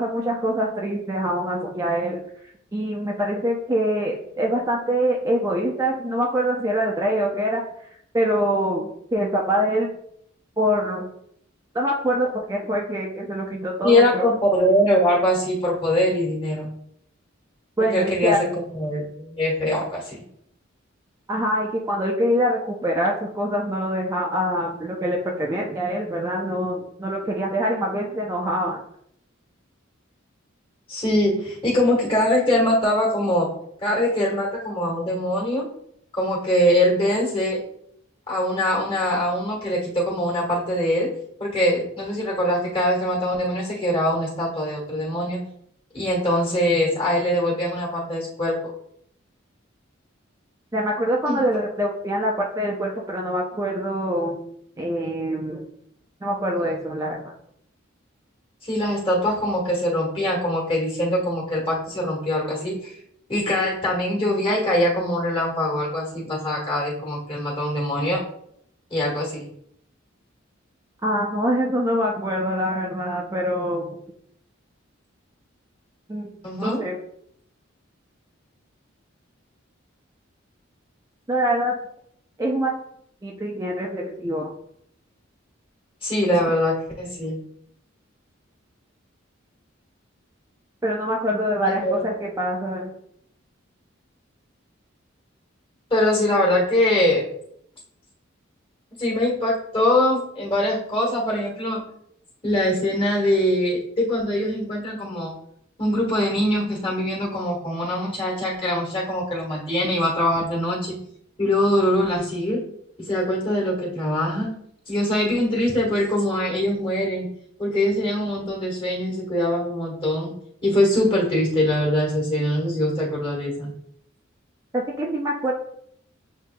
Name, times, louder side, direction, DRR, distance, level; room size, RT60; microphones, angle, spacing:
voice 1, 0.0-2.2 2.7-7.6 8.1-9.9 10.6-11.1 11.7-14.2 17.8-18.4 21.3-28.8 50.7-54.4 54.8-55.7 56.2-57.2 71.0-73.9 76.1-76.3 76.6-77.0 81.3-81.8 82.4-82.8 83.2-84.5 90.8-92.9 124.7-125.5, equal, 15° right, -1 dB, 0.4 m, -24 dB
voice 2, 13.8-16.7 17.9-18.5 18.7-20.2 30.9-33.5 33.8-35.6 36.1-37.6 38.3-41.1 41.4-45.4 45.9-48.5 51.3-51.4 58.6-62.9 63.3-68.2 68.9-69.4 76.4-76.8 86.0-87.4 91.7-92.1 95.9-97.2 99.0-101.8 102.4-105.3 105.8-111.0 111.4-112.6 113.1-114.5 114.9-117.3 117.6-120.3 120.6-123.7, left 1 dB, 30° left, -4 dB, 1.5 m, -22 dB
7.4 x 2.7 x 2.2 m, 0.70 s
head